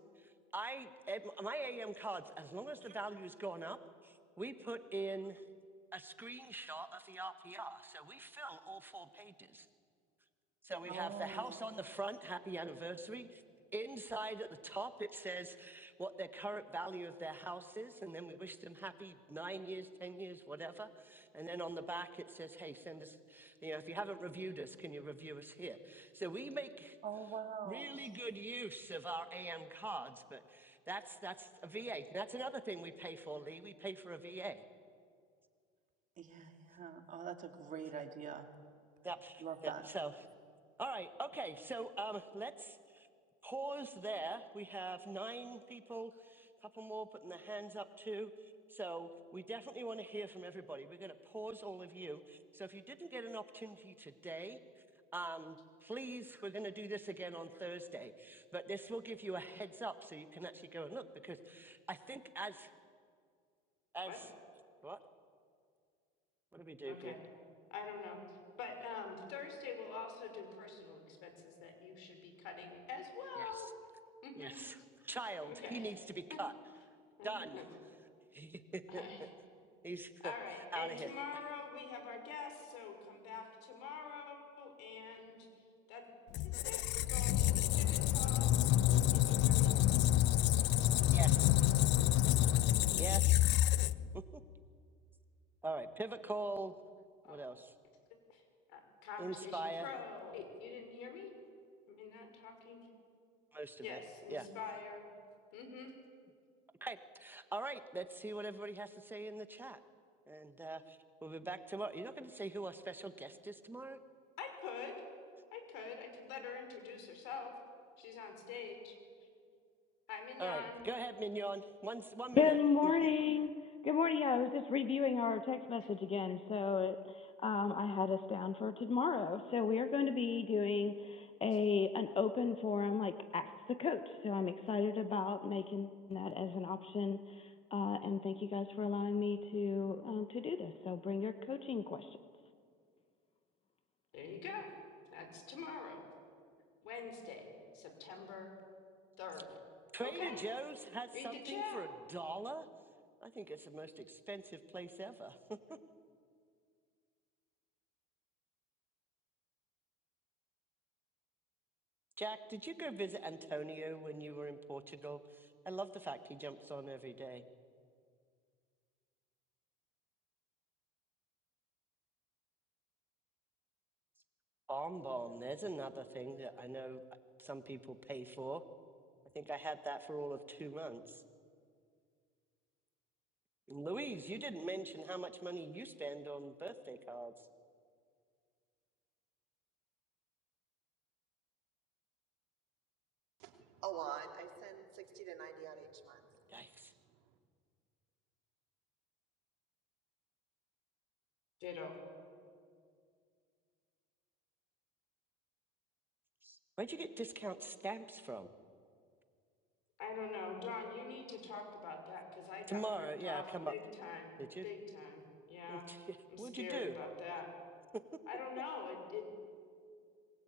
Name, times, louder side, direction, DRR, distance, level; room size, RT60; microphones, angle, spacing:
voice 1, 0.2-5.4 5.9-9.7 10.6-13.4 13.7-27.0 27.7-34.6 39.0-40.1 40.8-43.1 43.4-54.6 55.1-62.7 63.9-64.3 64.8-65.0 66.5-67.2 73.4-73.7 74.4-76.5 77.2-77.6 78.3-79.3 79.8-80.3 80.7-81.1 91.1-91.5 93.0-93.5 94.1-94.2 95.6-96.8 97.3-97.7 99.2-99.9 103.5-104.0 104.3-104.5 106.8-109.8 110.3-114.0 120.4-122.6 123.0-123.1 149.9-152.7 153.2-155.4 162.2-167.4 174.7-177.0 177.4-178.6 179.3-181.2 183.7-187.5 196.5-196.9 206.4-208.5 212.7-213.7 214.4-214.7 215.7-217.0, right 2 dB, 10° right, 9 dB, 1.7 m, -44 dB
voice 2, 10.9-11.6 27.0-27.9 36.2-38.5 39.4-39.9, right 7 dB, 40° right, 6 dB, 2.6 m, -45 dB
voice 3, 66.9-67.2 67.7-73.7 74.2-74.7 75.4-75.9 76.3-76.4 77.2-77.6 78.9-79.3 80.2-85.4 85.9-86.0 86.4-88.6 89.1-89.8 97.2-97.4 98.3-98.4 98.7-101.3 101.9-102.9 103.8-105.1 105.5-105.9 114.4-115.0 115.5-117.5 118.0-118.9 120.1-120.8 125.8-125.9 144.1-144.7 145.1-146.0 146.8-148.5 149.2-149.5 150.0-150.4 151.1-151.8 201.6-201.9 210.0-215.8 216.3-217.5 218.3-219.3, left 5 dB, 75° left, 6 dB, 6.0 m, -46 dB
Squeak, 86.3-94.2, left 14 dB, 60° left, 0.8 m, -29 dB
voice 4, 122.4-123.5 123.8-142.1, left 5 dB, 30° left, 11 dB, 1.2 m, -35 dB
voice 5, 193.4-196.2, right 11 dB, 80° right, 4 dB, 3.1 m, -46 dB
26.5 x 21.0 x 9.1 m, 2.1 s
supercardioid pair, 105°, 20 cm